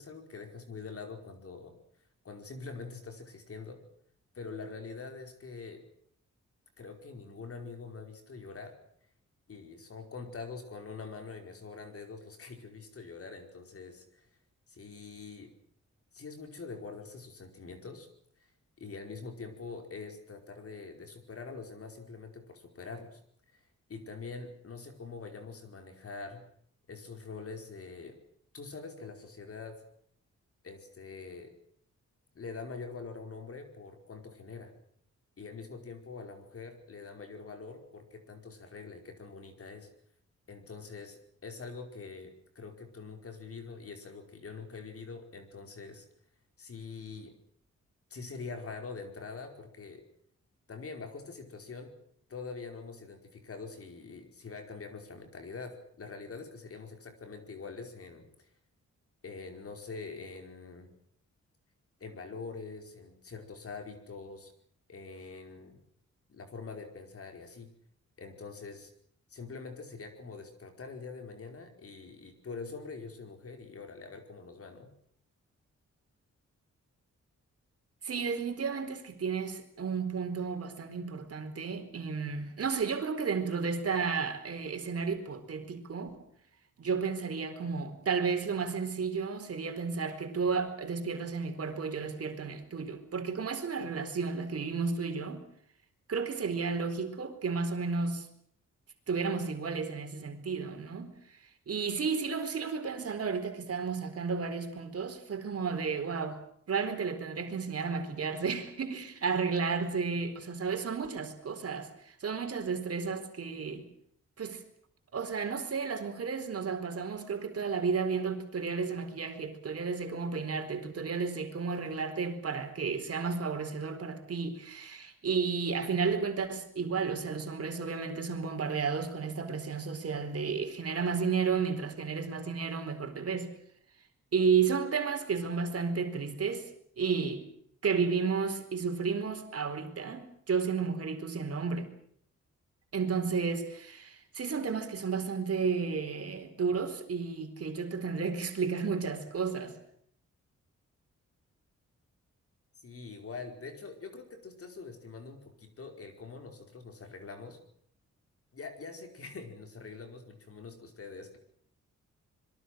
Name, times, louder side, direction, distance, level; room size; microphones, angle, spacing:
voice 1, 0.0-1.7 2.2-3.8 4.3-5.8 6.8-8.7 9.5-14.3 14.7-15.5 16.1-18.1 18.4-18.5 18.8-23.2 23.5-23.6 23.9-26.4 26.9-28.2 28.5-29.8 30.6-31.5 32.3-34.7 35.4-39.9 40.5-46.1 46.6-47.3 48.1-50.0 50.7-51.9 52.3-58.3 59.2-60.9 62.0-64.5 64.9-65.8 66.3-67.7 68.2-68.9 69.3-74.9 152.8-157.6 158.5-161.4, left 4 dB, 50° left, 5.0 m, -44 dB
voice 2, 78.0-86.1 86.8-95.4 96.1-98.3 99.1-101.1 101.7-106.4 106.7-113.8 114.4-114.6 115.1-133.5 134.3-136.7 137.0-137.4 137.8-141.9 142.9-149.8, right 5 dB, 55° right, 4.3 m, -32 dB
26.0 x 23.0 x 6.5 m
wide cardioid pair, 155°, 29 cm